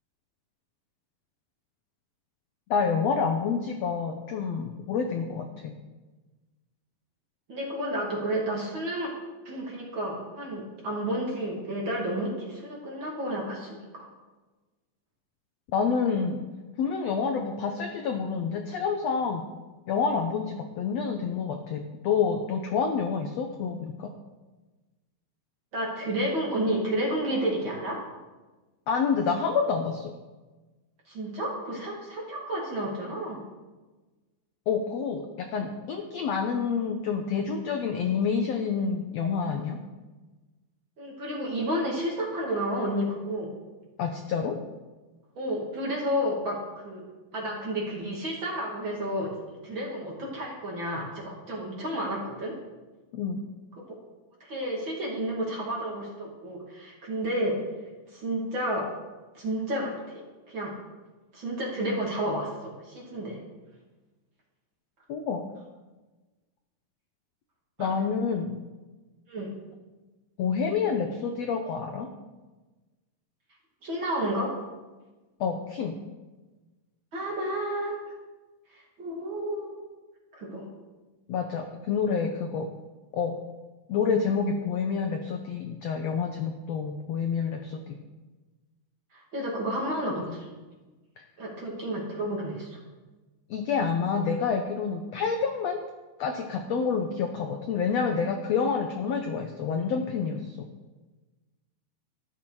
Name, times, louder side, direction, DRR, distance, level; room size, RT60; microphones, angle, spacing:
voice 1, 2.7-5.7 15.7-16.4 16.8-19.4 19.9-24.1 28.9-30.1 34.7-39.8 44.0-44.6 53.1-53.4 65.1-65.5 67.8-68.6 70.4-72.1 75.4-75.9 81.3-82.7 83.1-83.4 83.9-88.0 93.5-95.8 96.2-100.7, left 6 dB, 70° left, 4 dB, 1.6 m, -28 dB
voice 2, 7.5-9.1 9.4-14.1 25.7-28.0 31.1-33.4 41.0-43.5 45.3-47.0 47.3-52.6 54.4-57.6 58.1-58.9 59.3-60.2 60.5-60.7 61.3-63.4 67.8-67.9 69.3-69.5 73.8-74.5 77.1-78.0 78.7-79.8 80.3-80.7 89.1-90.5 91.4-92.8, right 1 dB, 35° right, -2 dB, 2.8 m, -31 dB
13.0 x 11.0 x 4.8 m, 1.2 s
omnidirectional pair, 4.0 m